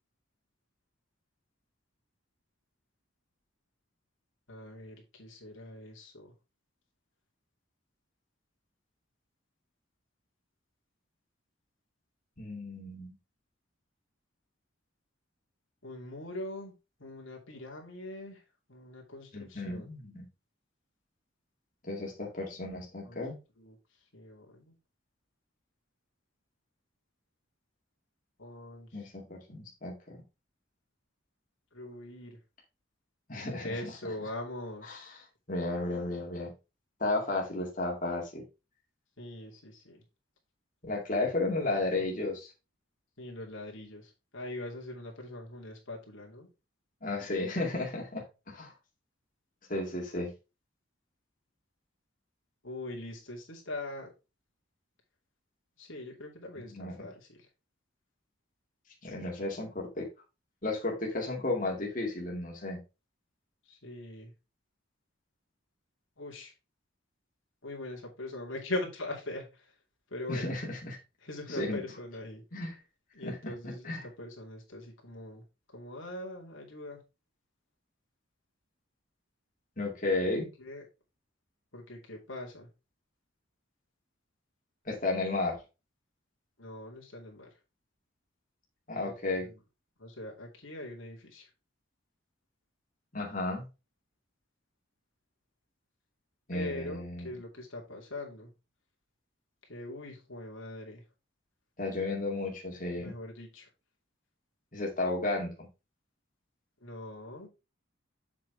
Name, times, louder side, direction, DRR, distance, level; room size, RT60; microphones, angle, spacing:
voice 1, 4.5-6.3 15.8-16.7 17.0-18.4 18.7-19.9 23.0-23.2 23.6-23.8 24.1-24.7 28.4-29.1 31.7-32.4 33.6-35.2 39.2-40.0 43.2-46.5 52.6-54.1 55.8-57.5 63.6-64.3 66.2-66.5 67.6-69.7 70.1-70.5 71.2-72.4 73.1-75.4 75.7-77.0 80.1-80.9 81.7-82.7 86.6-87.5 89.0-89.6 90.0-91.5 96.5-98.5 99.7-101.0 102.7-103.7 106.8-107.5, left 1 dB, 80° left, -1 dB, 2.7 m, -42 dB
voice 2, 12.4-13.1 19.3-20.3 21.9-23.4 28.9-30.2 33.3-33.8 34.9-35.1 35.5-36.5 37.0-38.4 40.8-42.5 47.0-48.7 49.7-50.3 56.7-56.9 59.0-60.1 60.6-62.8 70.3-71.0 71.5-71.8 72.5-72.7 73.2-73.5 73.8-74.1 79.8-80.5 84.9-85.6 88.9-89.5 93.1-93.7 96.5-97.3 101.8-103.2 104.7-105.7, left 2 dB, 40° left, -2 dB, 2.2 m, -33 dB
7.6 x 6.1 x 3.4 m, 0.27 s
head